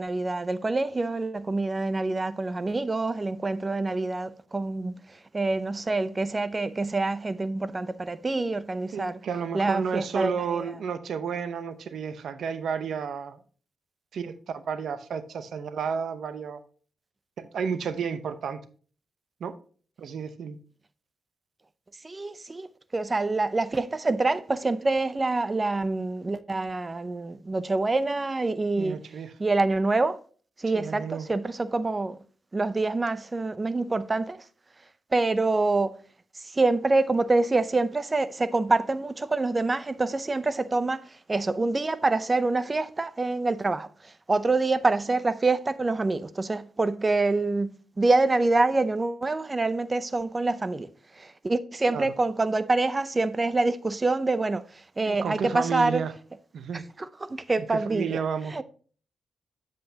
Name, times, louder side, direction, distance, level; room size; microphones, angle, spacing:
voice 1, 0.0-9.2 9.5-10.7 22.0-29.0 29.4-30.2 30.6-32.2 32.5-34.4 35.1-36.0 36.3-56.0 56.7-58.2 58.5-58.6, right 3 dB, 25° right, 0.5 m, -26 dB
voice 2, 8.9-13.4 14.1-16.6 17.4-18.6 19.4-19.5 20.0-20.6 28.8-29.3 30.7-31.3 51.9-52.1 55.1-56.1 56.5-56.8 57.6-58.6, right 6 dB, 75° right, 0.8 m, -32 dB
7.8 x 7.7 x 2.8 m
wide cardioid pair, 120°, 0 cm